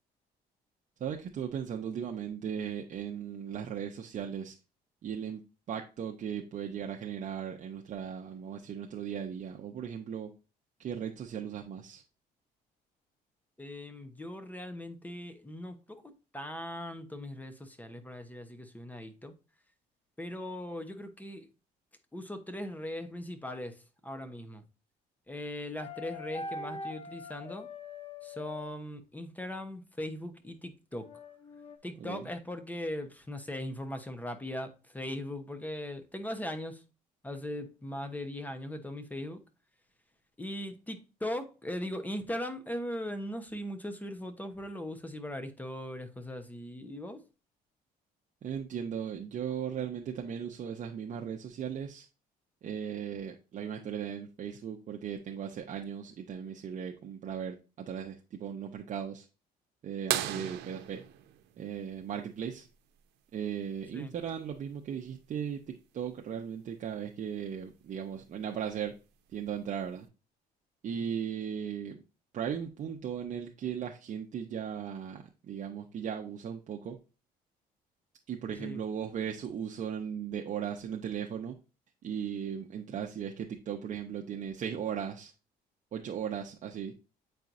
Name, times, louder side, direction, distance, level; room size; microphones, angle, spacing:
voice 1, 1.0-4.5 5.0-10.3 10.8-12.0 32.0-32.3 48.4-52.1 52.6-59.2 59.8-61.0 61.6-62.7 63.3-68.9 69.3-70.1 70.8-72.0 72.3-77.0 78.3-81.6 82.0-85.3 85.9-86.9, right 8 dB, 45° right, 0.8 m, -37 dB
voice 2, 13.6-19.3 20.2-21.5 22.1-23.8 24.0-24.6 25.3-27.7 28.2-31.1 31.8-36.8 37.2-39.4 40.4-47.2 63.9-64.1 78.6-78.8, left 1 dB, 10° left, 1.0 m, -39 dB
sound 1, 25.8-28.7 31.0-31.8, left 3 dB, 35° left, 0.8 m, -43 dB
sound 2, 60.1-62.5 64.5-64.6 66.8-66.9 68.6-68.9 69.7-69.8, right 12 dB, 80° right, 0.7 m, -35 dB
8.3 x 4.5 x 2.6 m
cardioid pair, 110°, 17 cm